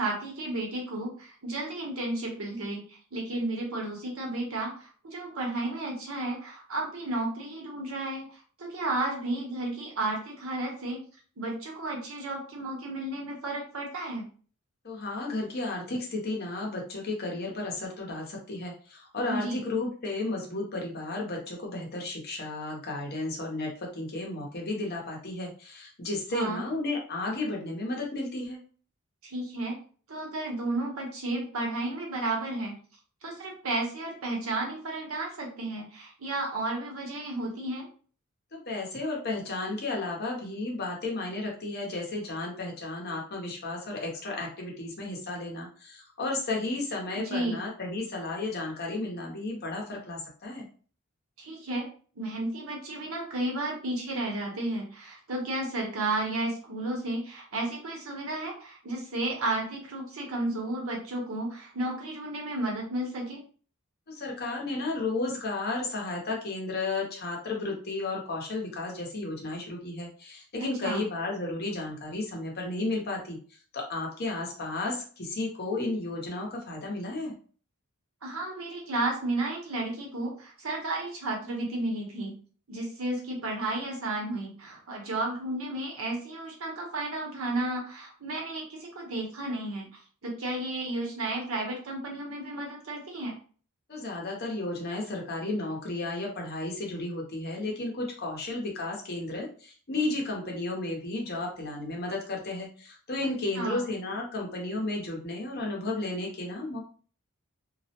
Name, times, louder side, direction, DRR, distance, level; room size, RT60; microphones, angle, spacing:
voice 1, 0.0-11.0 11.4-14.2 19.3-19.6 26.3-26.6 29.2-29.8 30.1-32.8 33.2-37.9 47.2-47.6 51.4-51.9 52.2-63.4 70.6-71.0 78.2-82.3 82.7-89.9 90.2-93.3 103.2-103.3 103.6-103.8, right 2 dB, 70° right, -1 dB, 0.9 m, -33 dB
voice 2, 14.8-28.6 38.5-50.6 64.1-73.4 73.7-77.3 93.9-106.8, left 2 dB, 45° left, 0 dB, 0.7 m, -33 dB
2.3 x 2.0 x 2.8 m, 0.42 s
head